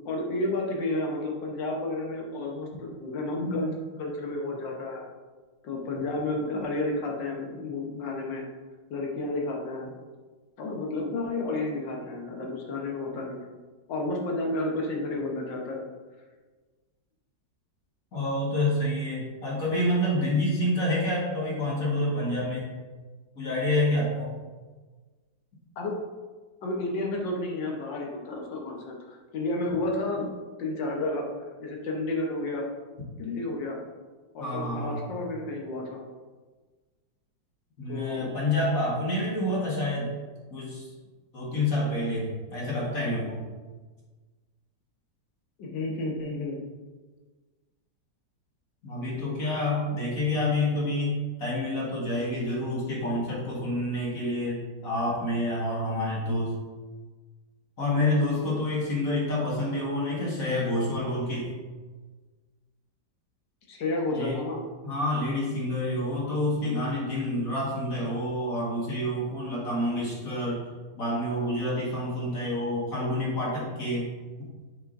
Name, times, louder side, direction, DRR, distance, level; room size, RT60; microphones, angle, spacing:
voice 1, 0.0-5.1 5.6-8.4 8.9-9.9 10.6-13.5 13.9-15.8 25.8-25.9 26.6-30.3 30.6-31.2 31.6-32.7 33.2-33.8 34.3-36.0 37.9-38.3 45.6-46.6 63.7-64.6, left 2 dB, 90° left, 0 dB, 1.8 m, -31 dB
voice 2, 18.1-22.7 23.4-24.4 34.4-35.0 37.8-40.1 40.5-40.8 41.3-43.4 48.8-56.5 57.8-61.5 64.1-64.4 64.8-70.6 71.0-74.4, left 1 dB, 50° left, -5 dB, 2.1 m, -28 dB
7.3 x 5.8 x 2.6 m, 1.4 s
omnidirectional pair, 1.9 m